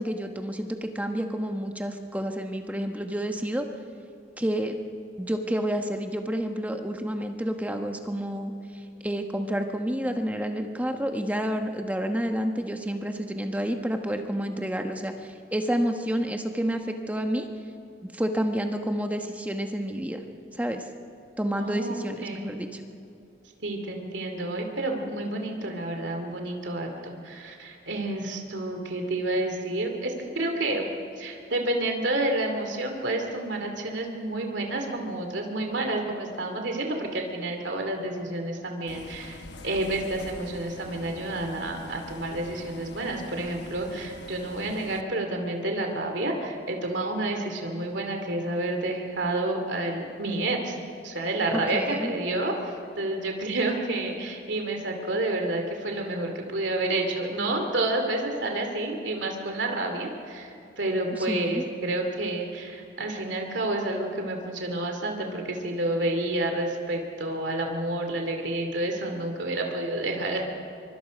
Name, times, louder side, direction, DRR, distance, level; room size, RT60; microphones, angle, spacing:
voice 1, 0.0-3.7 4.4-4.8 5.2-17.5 18.1-20.2 20.5-20.9 21.4-22.8 51.5-52.1 61.1-61.6, equal, 10° right, 4 dB, 1.2 m, -29 dB
voice 2, 21.6-22.0 22.2-22.5 23.6-30.9 31.2-50.7 51.0-70.4, right 2 dB, 80° right, 3 dB, 2.5 m, -29 dB
Bus, 38.9-45.0, left 2 dB, 65° left, 1.0 m, -44 dB
24.5 x 24.0 x 5.2 m, 2.5 s
head